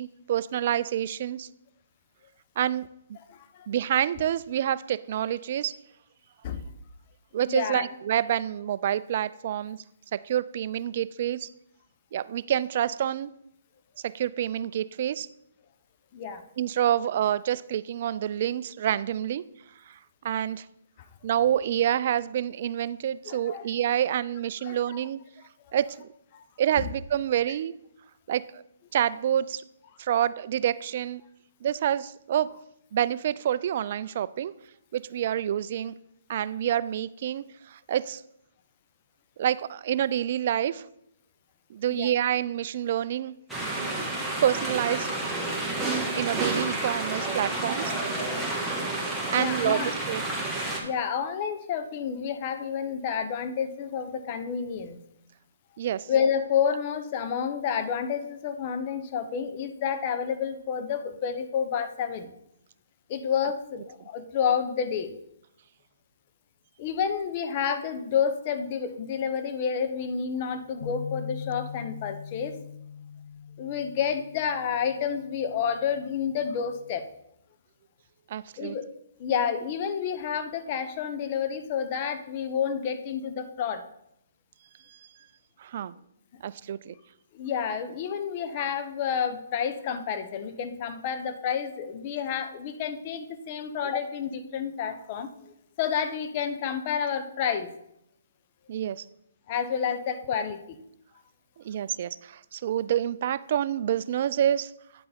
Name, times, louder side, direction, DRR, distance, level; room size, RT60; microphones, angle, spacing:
voice 1, 0.0-1.5 2.6-3.2 3.7-5.8 7.3-9.8 10.1-11.5 12.1-13.3 14.0-15.3 16.6-19.4 19.9-20.0 20.2-20.7 21.2-25.2 25.7-26.1 26.6-27.7 28.3-28.6 28.9-29.6 30.0-31.2 31.6-32.6 32.9-34.5 34.9-35.9 36.3-38.2 39.4-40.9 41.7-43.3 44.4-45.1 46.1-47.9 49.3-49.8 50.1-50.2 55.8-56.1 78.3-78.8 85.6-85.9 86.4-86.9 98.7-99.0 101.6-104.7, right 10 dB, 50° right, 17 dB, 0.3 m, -27 dB
voice 2, 3.3-3.7 6.4-6.6 7.5-7.9 16.1-16.4 23.3-23.6 24.6-24.8 25.7-25.8 26.3-26.4 26.8-26.9 41.9-42.1 49.3-49.9 50.8-55.0 56.1-62.3 63.1-65.1 66.8-72.6 73.6-77.1 78.6-78.9 79.2-83.8 87.3-95.3 95.8-97.7 99.5-100.8, left 7 dB, 35° left, 9 dB, 0.8 m, -29 dB
sound 1, 43.5-50.8, right 2 dB, 5° right, 1.4 m, -30 dB
sound 2, 70.8-77.1, left 7 dB, 65° left, 0.8 m, -42 dB
9.1 x 5.4 x 4.3 m, 0.78 s
hypercardioid pair, 140°, 0 cm